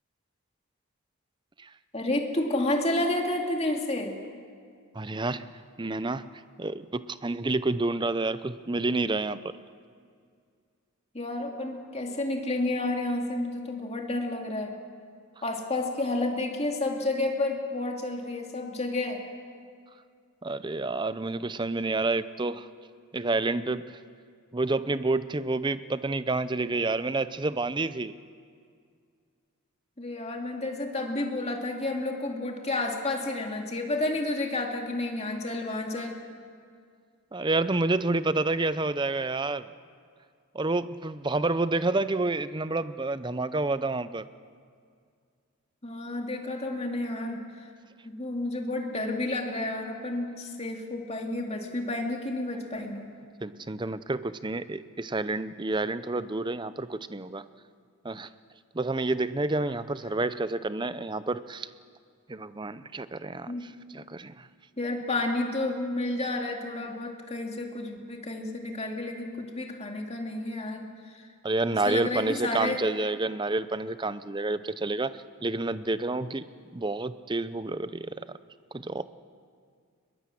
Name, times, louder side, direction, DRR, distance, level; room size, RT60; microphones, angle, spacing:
voice 1, 1.9-4.1 11.1-14.8 15.4-19.2 30.0-36.2 45.8-47.7 48.0-53.1 63.5-63.6 64.8-71.3 71.9-72.8, left 2 dB, 30° left, 2 dB, 2.3 m, -30 dB
voice 2, 4.9-5.5 5.8-6.3 6.6-9.6 20.4-22.7 23.1-24.0 24.5-28.2 37.3-39.7 40.5-44.2 53.4-57.4 58.0-58.3 58.7-61.7 62.3-64.5 71.4-78.3 78.7-79.0, right 2 dB, 20° right, 14 dB, 0.6 m, -29 dB
22.0 x 21.5 x 7.7 m, 2.2 s
head